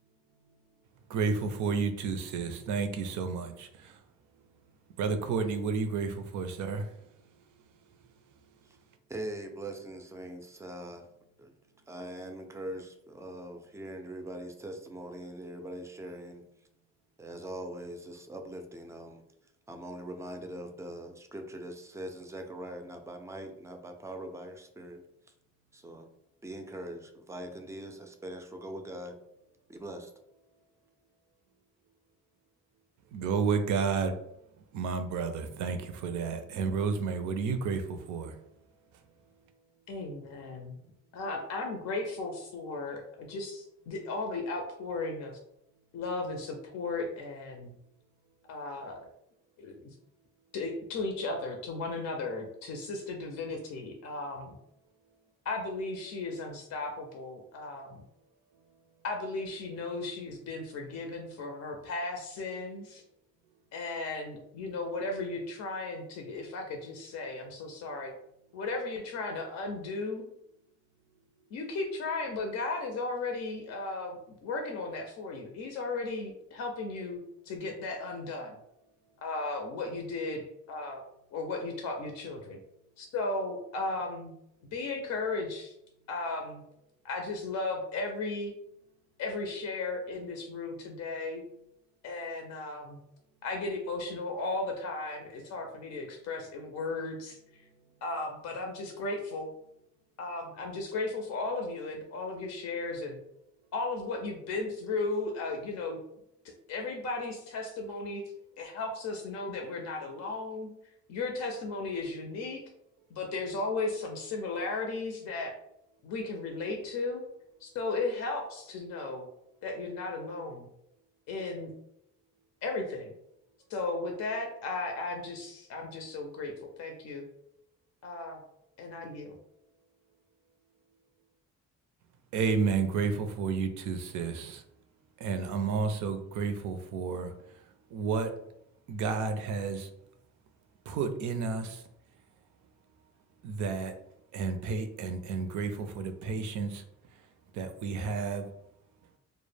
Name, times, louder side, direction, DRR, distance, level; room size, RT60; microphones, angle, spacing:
voice 1, 1.1-4.0 5.0-7.0 33.1-34.2 34.7-38.4 132.3-134.6 135.2-137.6 137.9-138.3 138.9-139.9 140.9-141.8 143.4-143.9 144.3-146.8 147.1-147.2 147.5-148.5, right 5 dB, 75° right, 8 dB, 0.4 m, -31 dB
voice 2, 9.1-11.1 11.4-11.5 11.9-16.4 17.2-19.2 19.7-25.0 25.7-26.1 26.4-29.2 29.7-30.1, right 1 dB, 10° right, 5 dB, 0.3 m, -42 dB
voice 3, 39.9-40.8 41.1-45.4 45.9-47.7 48.5-49.1 49.6-49.9 50.5-54.6 55.5-58.0 59.0-63.0 63.7-68.1 68.5-70.2 71.5-78.6 79.2-81.0 81.3-82.6 83.0-84.3 84.7-85.7 86.1-86.6 87.0-88.5 89.2-91.4 92.0-93.0 93.4-97.4 98.0-99.5 100.2-103.2 103.7-106.0 106.7-108.2 108.6-110.7 111.1-112.6 113.1-115.5 116.0-117.2 117.6-119.3 119.6-120.7 121.3-121.7 122.6-123.1 123.7-127.2 128.0-128.4 128.8-129.4, left 3 dB, 65° left, 3 dB, 0.5 m, -35 dB
2.1 x 2.1 x 3.2 m, 0.77 s
cardioid pair, 90°, 30 cm